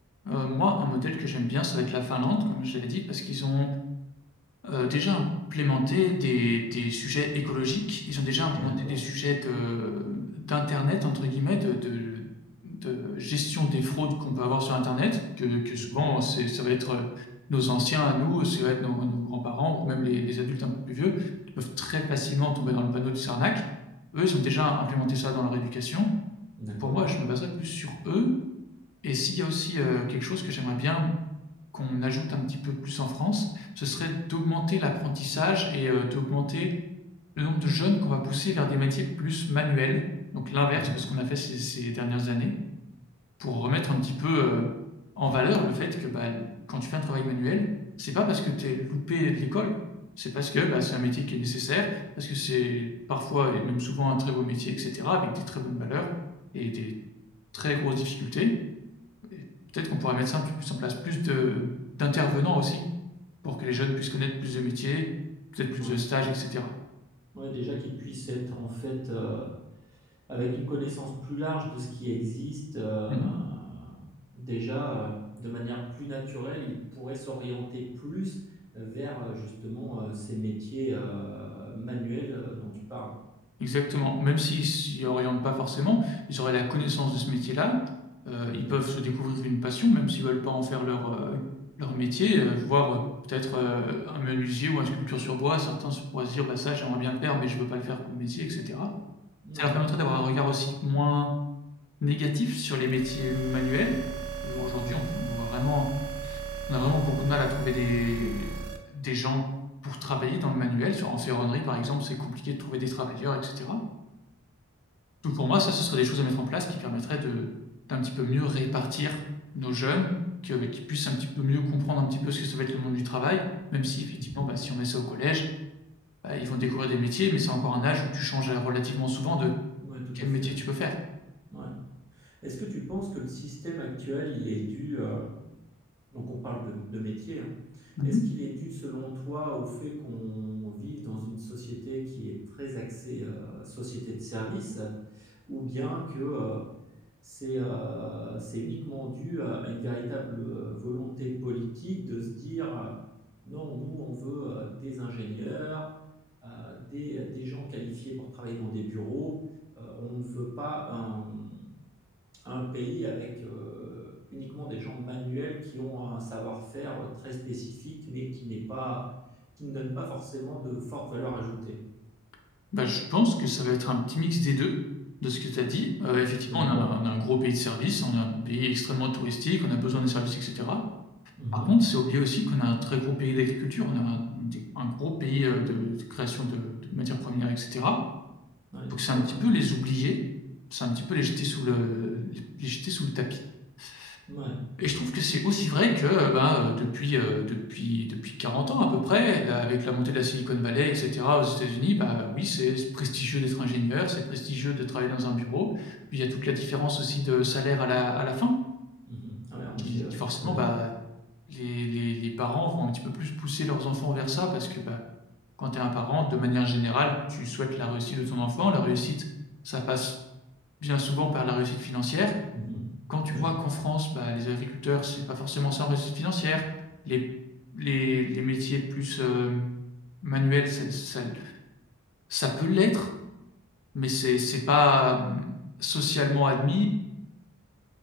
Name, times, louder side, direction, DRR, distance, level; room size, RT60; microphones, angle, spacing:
voice 1, 0.2-3.7 4.6-12.3 12.6-21.3 21.6-23.6 24.1-26.1 26.8-28.4 29.0-31.1 31.7-36.7 37.4-40.0 40.3-42.5 43.4-44.7 45.2-47.7 48.0-49.7 50.2-56.1 56.5-56.9 57.5-58.5 59.3-59.4 59.7-61.7 62.0-62.8 63.4-65.1 65.5-66.7 73.1-73.3 83.6-87.8 88.2-91.4 91.8-93.0 93.3-98.9 99.5-101.3 102.0-104.0 104.4-105.9 106.2-106.4 106.7-108.5 108.9-109.4 109.8-113.8 115.2-117.5 117.9-119.2 119.5-120.2 120.4-123.4 123.7-125.5 126.2-129.5 130.2-130.9 138.0-138.2 172.7-174.8 175.2-180.8 181.5-188.0 188.9-190.2 190.7-193.4 193.8-194.2 194.8-208.6 209.8-210.9 211.5-215.0 215.6-219.2 219.6-220.1 220.8-222.3 223.1-226.6 227.1-227.2 227.7-229.7 230.2-231.5 232.3-233.1 233.9-235.5 235.8-236.9, left 3 dB, 65° left, 4 dB, 0.4 m, -27 dB
voice 2, 8.5-9.0 15.7-16.0 26.6-27.0 40.7-41.0 65.7-66.0 67.3-69.5 69.9-70.0 70.3-74.1 74.3-78.4 78.7-83.1 88.5-88.8 99.4-99.7 104.7-105.0 124.1-124.5 129.8-130.5 131.5-131.7 132.2-135.3 136.1-146.6 147.2-152.9 153.4-155.9 156.4-159.3 159.8-161.7 162.4-169.0 169.6-171.8 176.5-176.9 181.4-181.7 188.7-189.4 194.3-194.6 209.1-210.6 222.5-222.8 223.3-223.5, right 1 dB, 15° right, -4 dB, 0.7 m, -36 dB
sound 1, 102.8-108.8, right 6 dB, 85° right, 0.4 m, -36 dB
3.2 x 2.0 x 3.2 m, 0.90 s
head